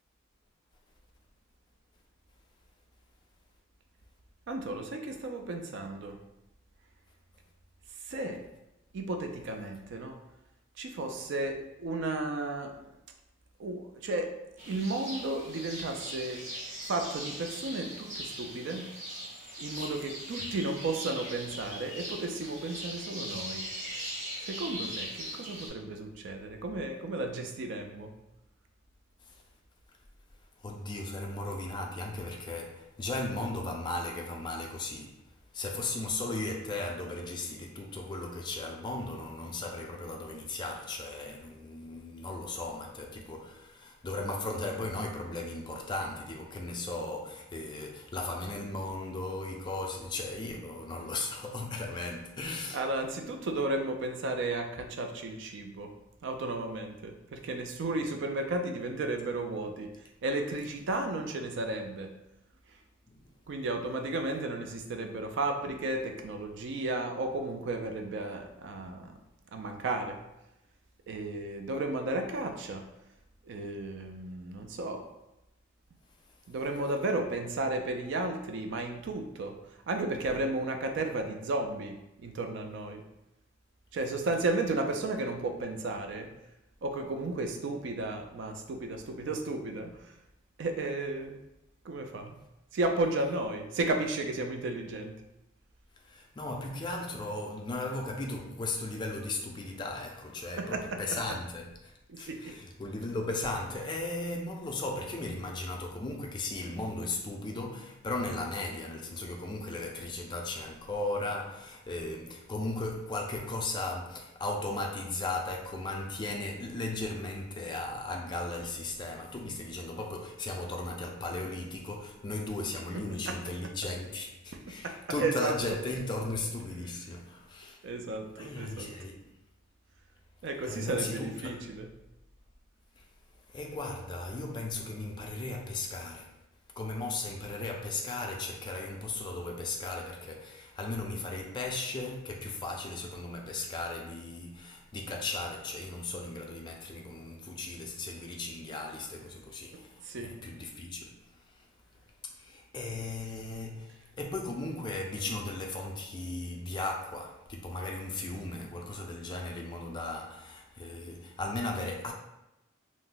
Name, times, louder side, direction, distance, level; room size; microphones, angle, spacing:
voice 1, 4.5-6.2 8.1-8.4 8.9-10.2 10.8-12.8 13.6-14.3 14.7-16.4 16.9-18.9 19.6-23.7 24.4-28.1 52.7-55.9 56.2-59.9 60.2-62.2 63.5-69.1 69.5-70.2 71.1-72.9 73.5-75.1 76.5-79.6 79.9-83.0 83.9-86.3 86.8-90.0 90.6-91.4 91.9-92.4 92.7-95.1 100.6-101.0 102.1-102.6 122.9-123.4 124.5-125.6 127.8-128.9 130.4-131.9 150.0-150.4, right 2 dB, 60° right, 0.4 m, -34 dB
sound 1, 14.6-25.7, equal, 35° right, 1.2 m, -40 dB
voice 2, 30.6-35.2 35.5-52.8 63.1-63.2 96.0-127.8 128.4-129.3 130.6-131.5 133.5-136.3 136.8-151.1 151.5-151.6 152.4-162.1, left 2 dB, 25° left, 0.4 m, -36 dB
2.5 x 2.0 x 3.7 m
head